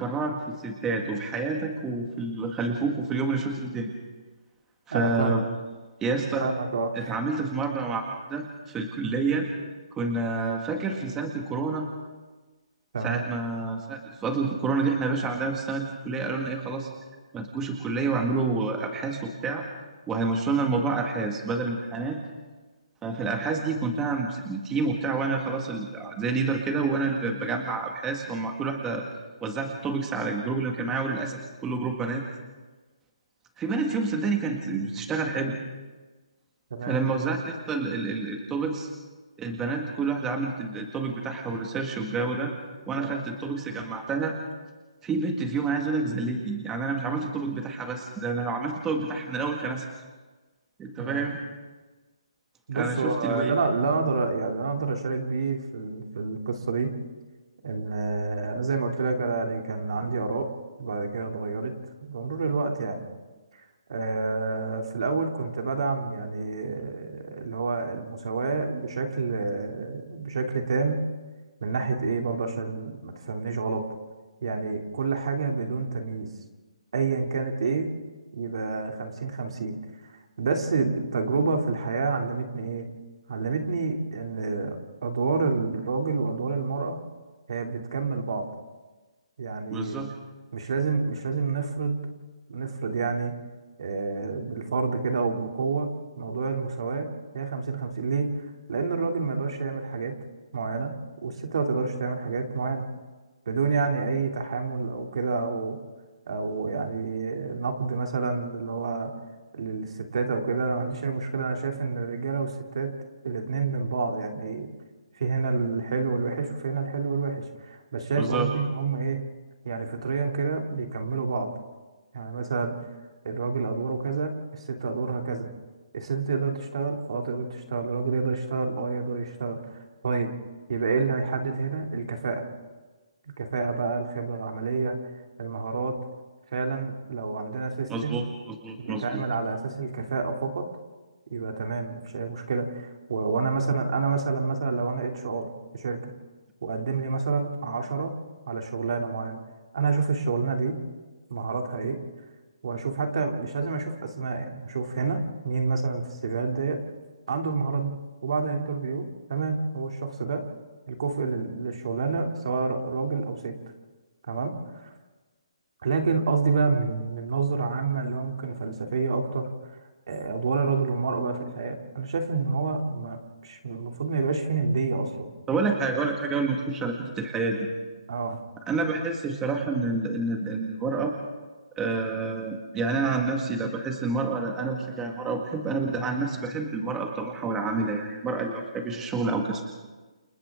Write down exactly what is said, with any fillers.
مرات في الستات وفي حياتك وفي اللي خلفوك وفي اليوم اللي شفت التاني. ف انا فاهم يا اسطى، فاهمك اه. اتعاملت في مرة مع واحدة في الكلية. كنا فاكر في سنة الكورونا، ساعة اه ما ساعة في فترة الكورونا دي احنا يا باشا عندنا في السنة في الكلية قالوا لنا ايه، خلاص ما تجوش الكلية واعملوا أبحاث وبتاع، وهيمشوا لنا الموضوع أبحاث بدل امتحانات. ففي الأبحاث دي كنت أنا مس- تيم وبتاع، وأنا خلاص ال- زي ليدر كده، وأنا اللي بجمع أبحاث. فمع كل واحدة وزعت التوبكس على الجروب اللي كان معايا، وللأسف كله جروب بنات. في بنت فيهم صدقني كانت بتشتغل حلو. تمام. فلما وزعت لسه التوبكس، البنات كل واحدة عملت التوبك بتاعها والريسيرش والجو ده، وأنا خدت التوبكس جمعتها. في بنت فيهم عايز أقول لك زلتني، يعني أنا مش عملت التوبك بتاعها بس، ده أنا لو عملت التوبك بتاعها من الأول كان أسهل. أنت فاهم؟ تمام. أنا بص، شفت هو اللي الويل. انا اللي انا اقدر يعني اللي انا اقدر اشارك بيه في ال- في القصه دي، ان آه، انا زي ما قلت لك، انا يعني كان عندي اراء بعد كده اتغيرت بمرور الوقت يعني. آه، في الاول كنت بدعم يعني آه، اللي هو المساواه بشكل آه، بشكل تام. من ناحيه ايه برضه عشان ما تفهمنيش غلط، يعني كل حاجه بدون تمييز ايا كانت ايه، يبقى خمسين خمسين. بس التجربة في الحياة علمتني إيه؟ علمتني إن أدوار الراجل وأدوار المرأة هي بتكمل بعض يعني. بالظبط. مش لازم مش لازم نفرض نفرض يعني آه، بالفرض كده أو بالقوة موضوع المساواة. هي خمسين خمسين ليه؟ لأن الراجل ما يقدرش يعمل حاجات معينة، والست ما تقدرش تعمل حاجات معينة بدون يعني أي تحامل أو كده، أو أو يعني نقد مثلا اللي هو للستات أو كده. أنا ما عنديش أي مشكلة، أنا شايف إن الرجالة والستات الاتنين من بعض يعني. في هنا الحلو والوحش، وفي هنا الحلو والوحش. بس شايف قصدي إن بالظبط. هم إيه، يعني فطريا كده بيكملوا بعض. يعني مثلا الراجل أدواره كذا، الست أدوارها كذا. الست تقدر تشتغل، اه تقدر تشتغل. الراجل يقدر يشتغل، اه يقدر يشتغل. طيب، يبقى ايه اللي هيحدد هنا؟ الكفاءة. الكفاءة بقى، الخبرة العملية، المهارات. فعلا لو عندنا سيستم مظبوط مظبوط مظبوط. بيتعامل على أساس الكفاءة فقط، يبقى تمام، مفيش أي مشكلة. و... وأنا مثلا أنا مثلا مثلا لو أنا اتش ار في شركة، وقدم لي مثلا عشرة على شغلانة معينة، أنا هشوف الشغلانة دي مهاراتها إيه، وأشوف حتى مش لازم أشوف أسماء، يعني أشوف هنا مين مثلا في السيفيهات ديت عنده المهارات دي. وبعد الانترفيو تمام، هو الشخص ده الكفء لل- للشغلانة، سواء راجل أو ست. تمام. لكن قصدي بقى من من نظرة عامة اللي هو ممكن فلسفية أكتر، آه، أدوار الرجل والمرأة بقى في الحياة، أنا شايف إن هو ما مش المفروض ما يبقاش فيه ندية أصلا. طب أقول لك حاجة أقول لك حاجة قبل ما تخش على حتة الحياة دي. أه. أنا بحس بصراحة إن ال- إن ال- إن المرأة، آه يعني أنا عن نفسي لا بحس المرأة، أنا بشجع المرأة وبحب، أنا بدي عن نفسي بحب المرأة بطبعها والعاملة، يعني المرأة اللي ما بتحبش الشغل أو كسل.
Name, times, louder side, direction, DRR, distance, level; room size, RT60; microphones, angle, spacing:
voice 1, 0.0-3.9 4.9-5.4 6.0-6.5 7.0-9.5 9.9-11.9 13.0-16.9 17.3-19.6 20.1-22.2 23.0-29.0 29.4-32.2 33.6-35.5 36.8-38.9 39.4-42.5 42.9-44.4 45.0-49.9 50.8-51.4 52.7-53.5 89.7-90.1 118.2-118.5 137.9-139.2 175.5-177.7 178.7-181.1 181.8-189.6, right 3 dB, 10° right, 2 dB, 1.9 m, -28 dB
voice 2, 4.9-5.3 6.4-7.1 12.9-13.2 36.7-37.0 43.0-43.2 51.0-51.2 52.7-56.9 57.6-60.5 60.8-61.7 62.0-63.1 63.9-71.1 71.6-73.9 74.4-76.3 76.9-77.9 78.3-79.8 80.4-82.9 83.3-87.0 87.5-88.5 89.4-90.0 90.5-92.1 92.5-93.3 93.8-98.3 98.7-100.1 100.5-102.9 103.5-105.8 106.3-109.1 109.5-112.9 113.2-114.7 115.2-119.2 119.6-121.5 122.1-122.8 123.2-125.5 125.9-129.6 130.0-130.3 130.7-132.4 133.4-135.0 135.4-135.9 136.5-138.2 138.8-140.7 141.3-146.1 146.6-148.2 148.5-149.4 149.7-150.8 151.3-152.0 152.6-156.8 157.3-158.0 158.2-160.4 160.9-163.5 164.3-164.6 165.8-169.5 170.1-175.3 178.1-178.4, right 4 dB, 60° right, 3 dB, 3.0 m, -28 dB
29.0 x 28.5 x 3.8 m, 1.3 s
hypercardioid pair, 160°, 3 cm